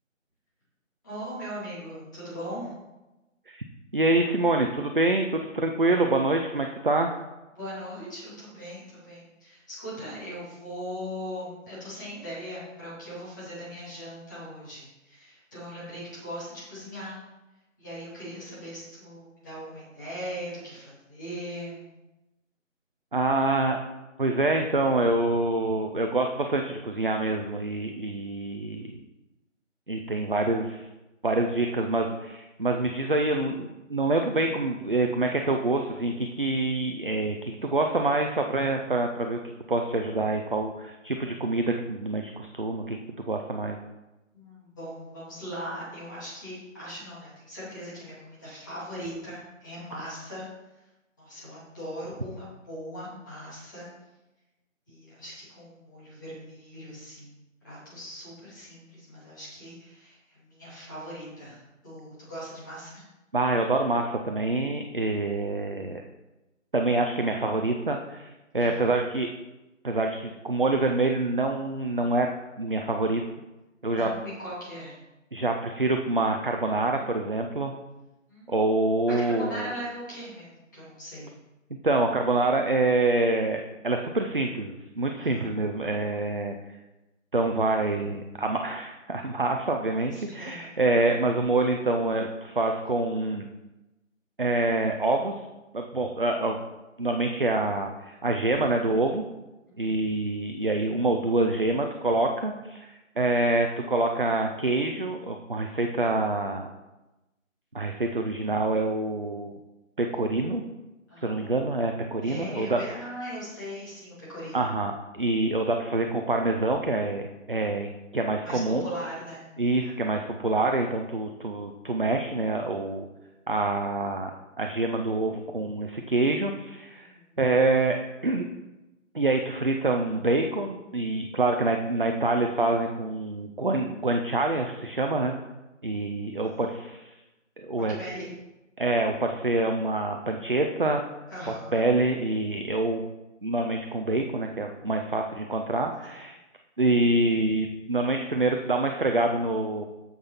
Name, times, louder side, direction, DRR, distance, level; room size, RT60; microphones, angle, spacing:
voice 1, 1.0-2.8 7.5-17.2 17.8-21.9 44.3-50.5 51.2-53.9 54.9-63.0 68.6-68.8 73.9-75.0 78.3-78.6 79.1-81.3 85.2-85.5 90.1-90.8 99.7-100.0 111.1-111.5 112.2-114.6 118.4-119.7 127.1-127.4 136.4-136.6 137.8-138.3 141.3-141.9, equal, 15° left, -9 dB, 2.2 m, -40 dB
voice 2, 3.9-7.1 23.1-23.8 24.2-28.9 29.9-30.9 31.2-43.0 43.3-43.8 63.3-66.0 66.7-69.3 69.8-72.3 72.6-73.2 73.8-74.1 75.3-77.7 78.5-79.7 81.8-86.5 87.3-93.5 94.4-95.4 95.7-96.6 97.0-99.2 99.8-102.9 103.2-106.7 107.7-109.6 110.0-110.6 111.2-112.8 114.5-118.9 119.6-123.0 123.5-124.3 124.6-127.1 127.4-128.5 129.1-135.3 135.8-137.1 137.6-138.0 138.8-141.0 141.5-143.0 143.4-146.4 146.8-149.8, right 2 dB, 45° right, 3 dB, 0.6 m, -26 dB
7.1 x 6.2 x 5.6 m, 1.0 s
figure-of-eight pair, 160°, 39 cm